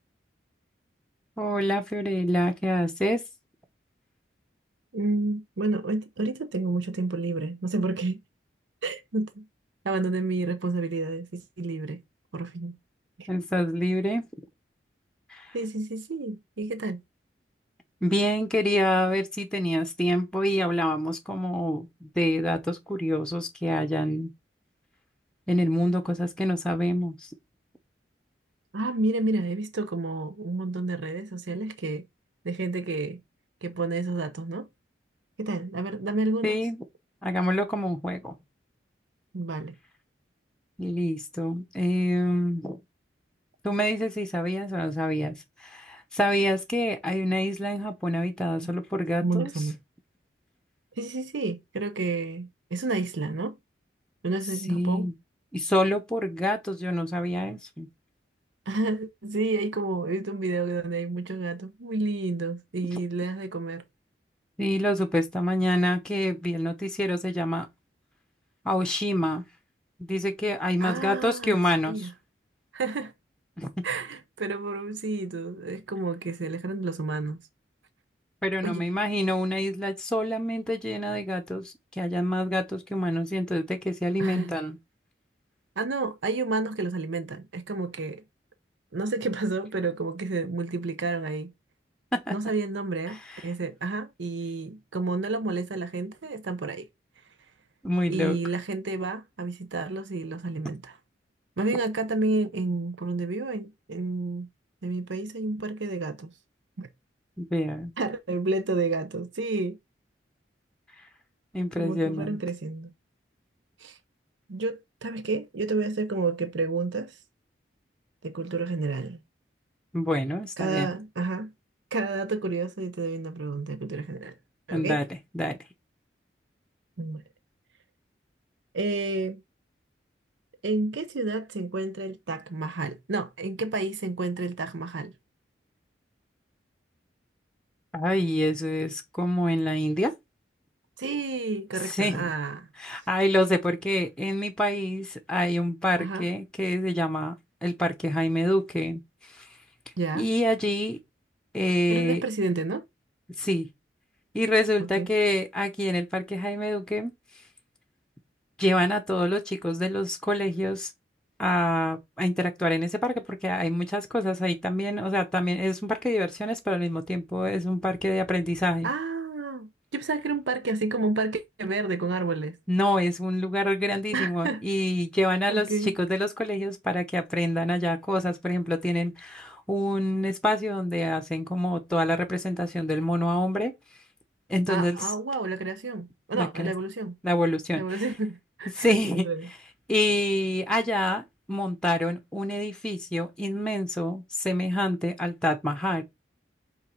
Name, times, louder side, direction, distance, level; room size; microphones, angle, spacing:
voice 1, 1.4-3.2 13.3-14.3 15.3-15.6 18.0-24.3 25.5-27.3 36.4-36.8 37.2-38.3 40.8-42.8 43.6-49.5 54.7-55.1 55.5-57.9 64.6-67.7 68.6-69.4 70.0-72.0 73.6-73.7 78.4-84.8 92.1-92.3 93.3-93.4 97.8-98.4 107.4-107.9 111.5-112.4 119.9-120.9 124.7-125.0 125.3-125.6 137.9-140.1 141.8-142.3 142.8-147.3 147.6-149.0 149.4-149.5 150.1-151.0 151.5-152.2 153.4-153.7 154.3-157.1 158.6-160.9 161.4-168.9 172.7-183.7 184.5-185.0 186.3-186.7 187.2-187.8 188.8-189.3 189.9-196.0, left 1 dB, 5° left, 0.8 m, -27 dB
voice 2, 4.9-8.2 8.8-9.4 9.8-12.0 12.3-12.8 13.2-13.3 15.5-17.0 28.7-32.1 32.4-33.2 33.6-34.7 35.4-36.6 39.3-39.7 48.6-48.7 49.2-49.8 51.0-53.6 54.2-55.1 58.7-63.8 70.8-71.5 71.9-72.1 72.7-73.1 73.8-77.4 78.6-78.8 84.2-84.5 85.8-88.2 88.9-91.5 92.3-96.9 98.1-101.0 101.6-104.5 104.8-106.3 106.8-106.9 108.0-109.8 111.8-112.9 113.8-114.0 114.5-117.2 118.2-119.2 120.6-121.5 121.9-124.3 124.7-125.0 127.0-127.2 128.7-129.4 130.6-135.1 141.0-142.7 146.0-146.3 150.0-150.3 151.9-152.8 154.8-155.1 168.8-172.6 174.1-174.6 175.5-175.9 184.7-187.2 187.8-189.5, right 3 dB, 85° right, 0.7 m, -30 dB
5.7 x 4.0 x 5.7 m
head